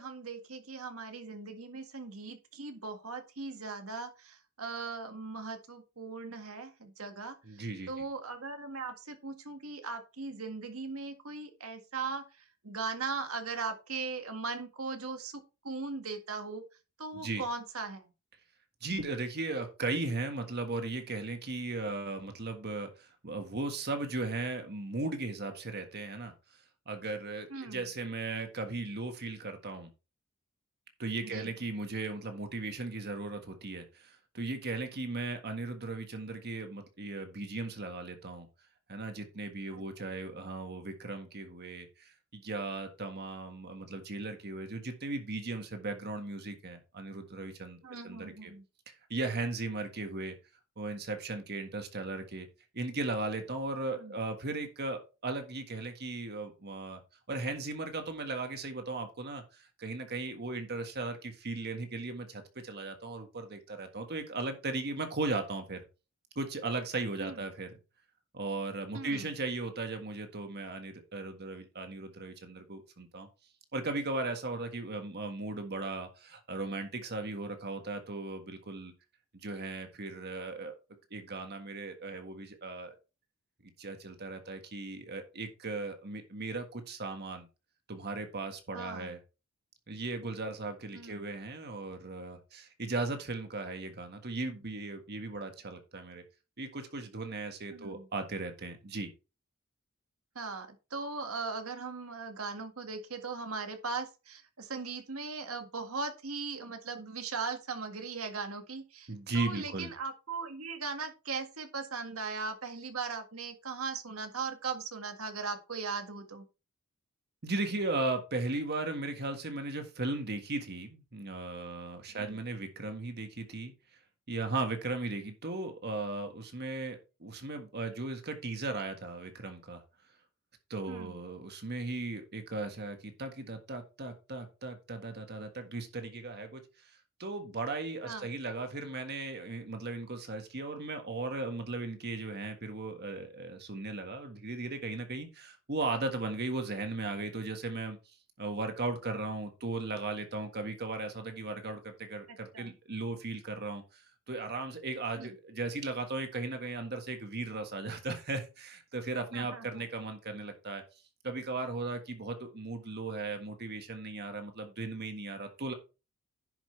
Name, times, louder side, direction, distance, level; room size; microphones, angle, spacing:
voice 1, 0.0-7.3 7.9-12.2 12.6-16.6 17.0-18.0 27.5-27.8 31.2-31.5 39.7-39.8 47.8-48.6 53.8-54.1 67.2-67.4 68.9-69.3 88.7-89.1 90.9-91.2 97.7-98.1 100.4-109.1 109.3-116.4 122.1-122.4 130.9-131.2 138.0-138.3 152.3-152.7 155.2-155.3 159.3-159.8, right 4 dB, 75° right, 1.8 m, -39 dB
voice 2, 7.4-7.9 17.1-17.4 18.8-26.3 26.9-29.9 31.0-38.5 38.9-48.5 48.9-50.3 50.8-52.5 52.7-57.0 57.3-65.8 66.3-67.8 68.3-73.3 73.7-78.9 79.3-80.7 81.1-82.9 83.8-87.5 87.9-89.2 89.9-96.2 96.6-99.1 109.1-109.9 117.4-123.7 124.3-129.8 130.7-136.6 137.2-148.0 148.4-154.0 154.3-160.8 161.2-165.7, right 3 dB, 50° right, 1.6 m, -37 dB
10.5 x 7.3 x 3.3 m
head